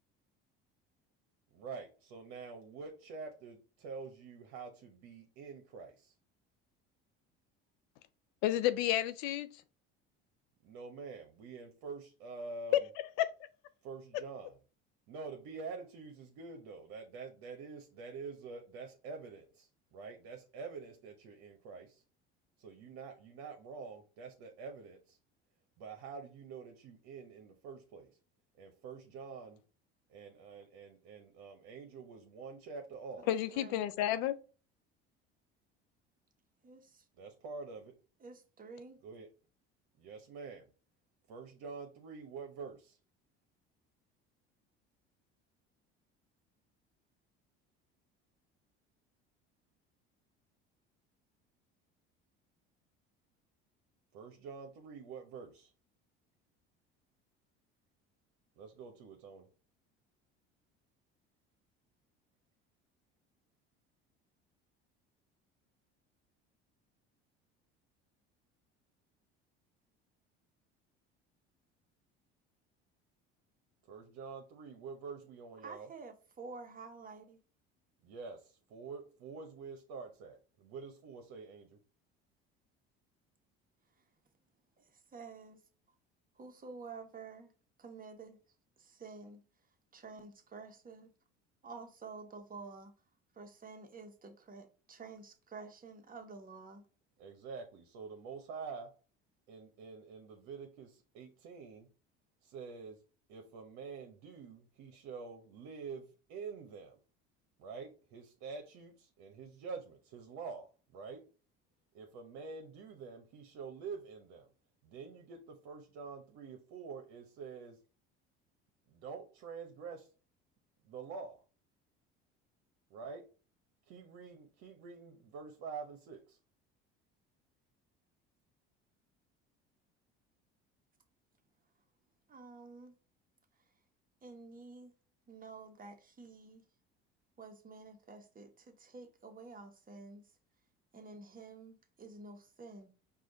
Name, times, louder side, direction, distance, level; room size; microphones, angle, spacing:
voice 1, 1.5-6.1 10.6-12.8 13.8-14.6 15.1-22.0 22.6-25.2 25.8-28.1 28.6-29.6 30.1-33.2 37.2-37.9 39.0-39.3 40.0-40.6 41.3-43.0 54.1-55.7 58.6-59.5 73.9-75.9 78.0-81.8 97.2-98.9 99.5-101.9 102.4-103.0 103.3-107.0 107.6-111.2 111.9-114.5 114.8-117.8 118.9-120.1 120.8-121.4 122.9-123.2 123.9-126.4, right 5 dB, 70° right, 0.9 m, -47 dB
voice 2, 8.4-9.5 12.7-12.8 13.2-13.3 33.3-34.3, left 13 dB, 75° left, 0.5 m, -30 dB
voice 3, 33.2-33.9 36.6-37.0 38.2-39.0 75.6-77.4 84.8-85.6 86.4-87.5 87.8-88.4 88.8-89.4 89.9-91.1 91.6-92.9 93.3-96.8 132.3-132.9 134.2-134.9 135.3-136.6 137.4-140.2 140.9-142.9, right 4 dB, 30° right, 1.1 m, -50 dB
4.8 x 2.4 x 3.9 m
hypercardioid pair, 75°, 30 cm